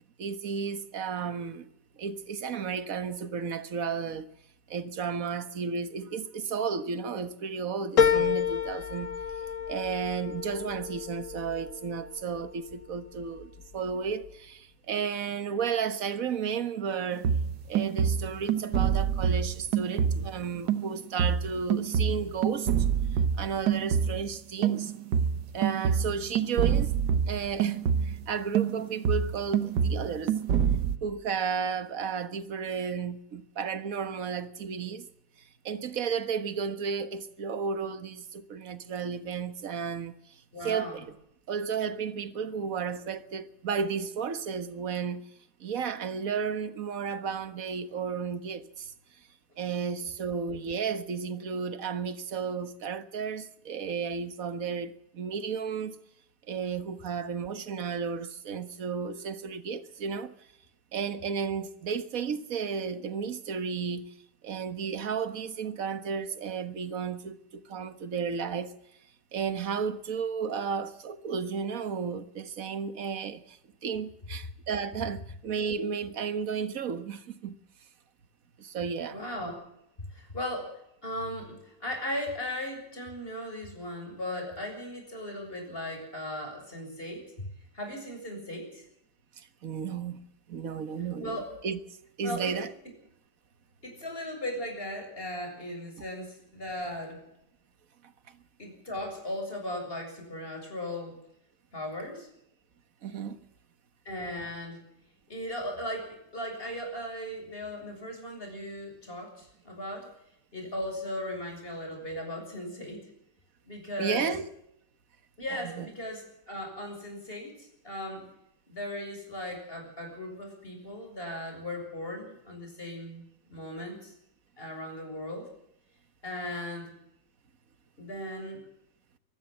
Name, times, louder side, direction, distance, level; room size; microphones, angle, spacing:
voice 1, 0.2-4.3 4.7-17.3 17.7-22.9 23.1-24.9 25.5-26.9 27.3-30.4 31.0-35.1 35.4-41.1 41.5-45.3 45.6-48.9 49.6-56.0 56.5-60.3 60.9-64.1 64.4-68.7 69.3-77.5 78.6-79.2 89.4-91.8 92.2-92.7 96.0-96.1 98.3-98.4 103.0-103.4 114.0-114.5 115.5-115.9, right 6 dB, 55° right, 1.8 m, -33 dB
sound 1, 8.0-12.7 13.2-13.9 14.3-14.4, left 7 dB, 50° left, 1.6 m, -29 dB
sound 2, 17.2-20.4 20.7-24.3 24.6-28.3 28.5-31.0, right 7 dB, 90° right, 1.8 m, -27 dB
voice 2, 40.5-41.0 79.1-79.6 80.1-87.5 87.7-88.8 91.2-91.5 92.2-92.6 93.8-97.2 98.6-101.1 101.7-102.3 104.1-104.8 105.3-110.1 110.5-113.1 113.7-114.3 115.4-118.3 118.7-124.1 124.6-125.5 126.2-126.9 128.0-128.6, left 1 dB, 30° left, 7.5 m, -37 dB
24.0 x 15.5 x 7.6 m
omnidirectional pair, 1.8 m